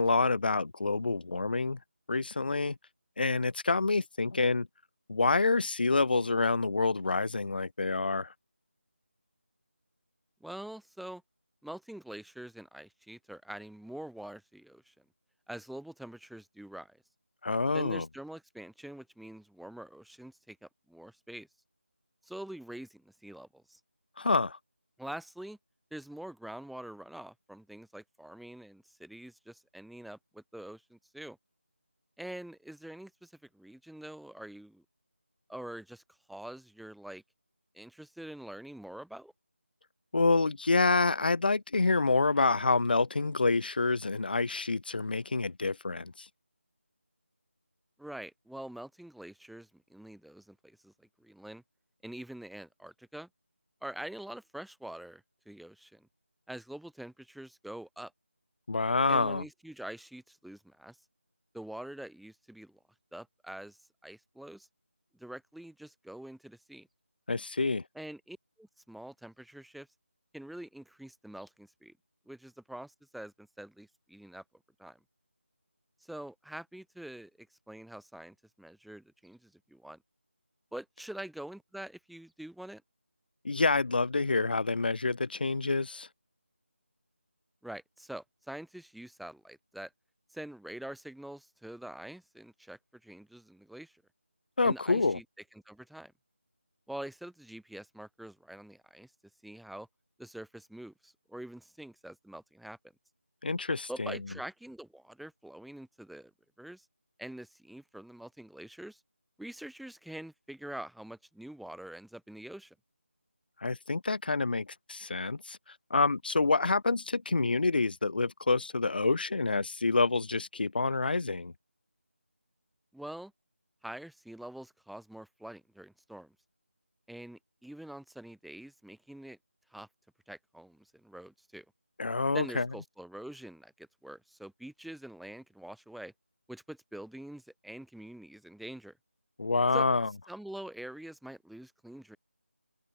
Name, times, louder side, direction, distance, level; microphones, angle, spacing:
voice 1, 0.0-1.8 2.1-2.8 3.2-4.7 5.1-8.3 17.4-18.1 24.2-24.6 40.1-46.3 58.7-59.4 67.3-67.8 83.4-86.1 94.6-95.2 103.4-104.2 113.6-115.6 115.9-121.5 132.0-132.7 139.4-140.1, left 3 dB, 45° left, 0.4 m, -27 dB
voice 2, 10.4-11.2 11.6-14.9 15.5-17.0 17.7-21.5 22.2-23.8 25.0-25.6 25.9-31.4 32.2-34.8 35.5-36.0 36.3-37.2 37.7-39.3 48.0-51.6 52.0-53.3 53.8-56.1 56.5-58.1 59.1-61.0 61.5-62.8 63.1-64.7 65.2-66.9 67.9-69.9 70.3-71.9 72.3-74.4 74.8-75.0 76.0-80.0 80.7-82.8 87.6-89.9 90.3-94.0 94.6-95.2 95.6-96.1 96.9-99.1 99.4-99.9 100.2-102.8 103.9-106.3 106.6-106.8 107.2-109.0 109.4-112.7 122.9-123.3 123.8-126.3 127.1-129.4 129.7-129.9 130.3-131.6 132.3-136.1 136.5-138.9 139.7-139.9 140.3-142.2, right 1 dB, ahead, 1.4 m, -45 dB
figure-of-eight pair, 165°, 7 cm